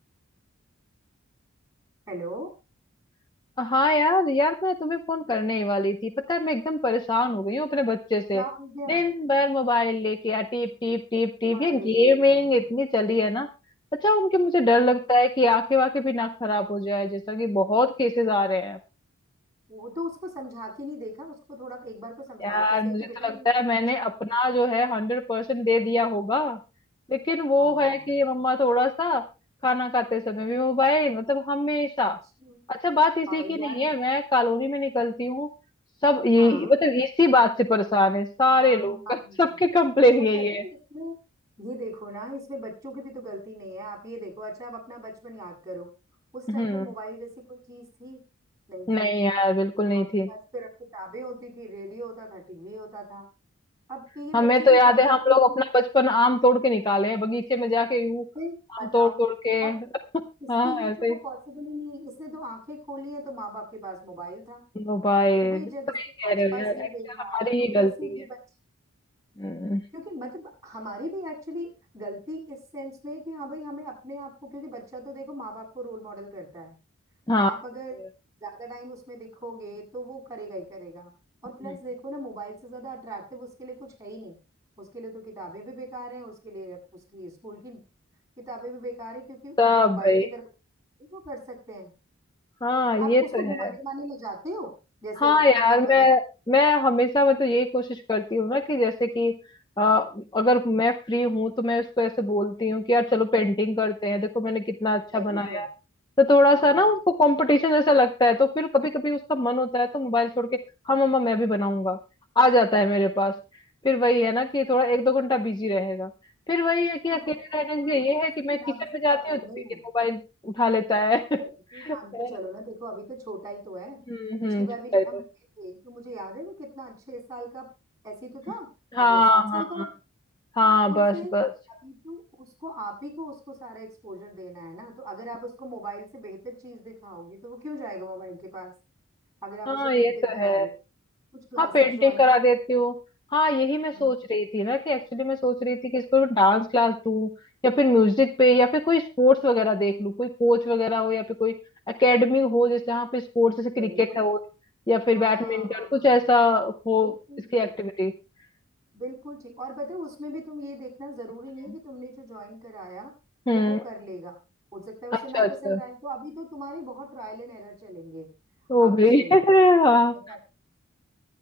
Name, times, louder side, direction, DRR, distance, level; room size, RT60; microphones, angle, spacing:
voice 1, 2.1-2.5 8.3-9.0 11.5-12.7 14.8-15.0 19.7-23.5 23.9-24.1 27.6-28.1 32.0-32.1 32.4-32.6 33.3-33.9 36.4-36.8 38.5-39.5 40.2-41.2 41.6-45.9 46.3-48.2 48.7-49.1 49.9-53.3 53.9-55.0 58.3-59.2 59.6-59.8 60.4-64.6 65.4-65.9 66.2-68.4 69.9-76.8 77.3-78.0 78.4-81.1 81.4-84.4 84.8-87.8 88.4-90.4 91.1-91.9 93.0-94.8 95.0-96.1 105.1-105.6 106.5-106.9 117.1-117.4 117.8-118.0 118.5-119.8 121.4-124.0 124.4-125.2 125.6-127.7 128.0-128.7 129.0-129.9 130.9-131.3 131.7-138.7 139.4-140.7 141.3-142.5 143.9-144.2 153.7-154.2 155.1-156.2 157.0-157.7 158.9-163.1 163.5-164.4 164.7-168.3 168.8-169.4 169.8-170.4, right 1 dB, 15° right, -2 dB, 8.0 m, -38 dB
voice 2, 3.6-8.4 8.9-13.5 13.9-18.8 22.4-26.6 27.1-29.2 29.6-32.2 32.7-35.5 36.0-40.6 46.5-46.8 48.9-50.3 54.3-58.3 58.9-59.8 60.5-61.2 64.8-65.6 65.9-66.9 67.3-67.9 69.4-69.8 77.3-77.5 89.6-90.3 92.6-93.7 95.2-96.2 96.5-99.4 99.8-105.7 106.2-112.0 112.4-113.3 113.8-116.1 116.5-117.2 117.5-118.6 119.0-119.4 119.9-121.3 121.9-122.3 124.2-124.7 124.9-125.0 129.0-129.9 130.5-131.5 139.7-140.7 141.6-142.9 143.3-147.3 147.6-151.5 151.9-154.4 154.9-157.1 157.5-158.1 163.5-163.8 165.1-165.8 168.7-170.3, left 2 dB, 20° left, 6 dB, 0.7 m, -22 dB
24.5 x 10.5 x 2.2 m, 0.30 s
head